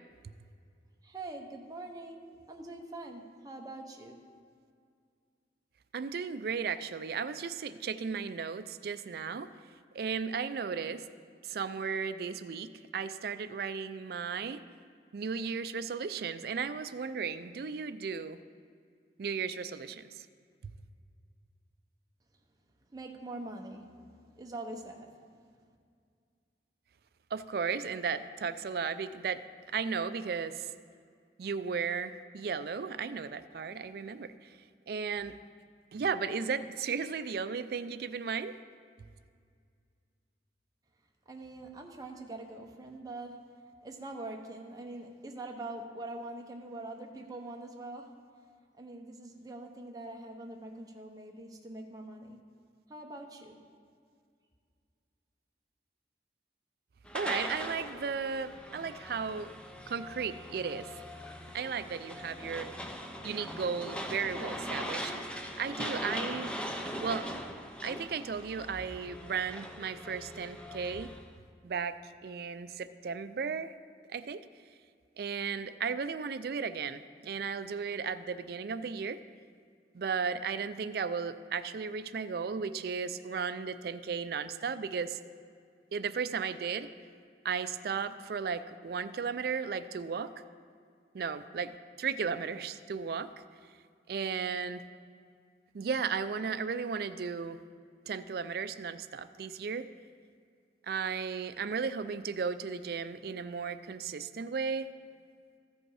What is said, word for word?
Hey, good morning. I'm doing fine. How about you? I'm doing great actually. I was just se- checking my notes just now and I noticed somewhere this week I started writing my New Year's resolutions and I was wondering, do you do New Year's resolutions? Make more money is always that. Of course, and that talks a lot bec- that I know because you wear yellow. I know that part. I remember. And yeah, but is that seriously the only thing you keep in mind? I mean, I'm trying to get a girlfriend, but it's not working. I mean, it's not about what I want, it can be what other people want as well. I mean, this is the only thing that I have under my control, maybe, is to make more money. How about you? All right, I like the I like how concrete it is. I like that you have your unique goal very well established. I do. I well, I think I told you I ran my first ten k back in September, I think. And I really want to do it again. And I'll do it at the beginning of the year. But I don't think I will actually reach my goal, which is run the ten k nonstop because yeah, the first time I did, I stopped for like one kilometer, like to walk. No, like three kilometers to walk. And yeah, I wanna, I really wanna do ten kilometers nonstop this year. I, I'm really hoping to go to the gym in a more consistent way.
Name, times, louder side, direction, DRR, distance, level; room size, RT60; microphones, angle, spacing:
voice 1, 1.0-4.2 22.9-24.0 24.4-25.3 41.3-43.5 43.8-48.1 48.8-52.4 52.9-53.6, right 2 dB, 20° right, 1 dB, 0.8 m, -44 dB
voice 2, 5.9-9.5 9.9-11.1 11.4-14.6 15.1-18.4 19.2-20.3 27.3-29.4 29.7-30.7 31.4-34.6 34.9-35.4 35.9-38.6 57.1-59.5 59.9-61.0 61.5-62.7 63.2-66.5 67.0-67.3 67.8-71.1 71.6-73.7 74.1-74.4 75.2-79.2 79.9-85.2 85.9-86.9 87.4-90.3 91.1-91.7 92.0-93.3 94.1-94.8 95.7-97.6 98.1-99.9 100.8-104.9, right 6 dB, 55° right, 13 dB, 0.4 m, -35 dB
sound 1, 57.0-71.3, equal, 5° left, 0.6 m, -41 dB
14.5 x 5.2 x 4.8 m, 2.2 s
head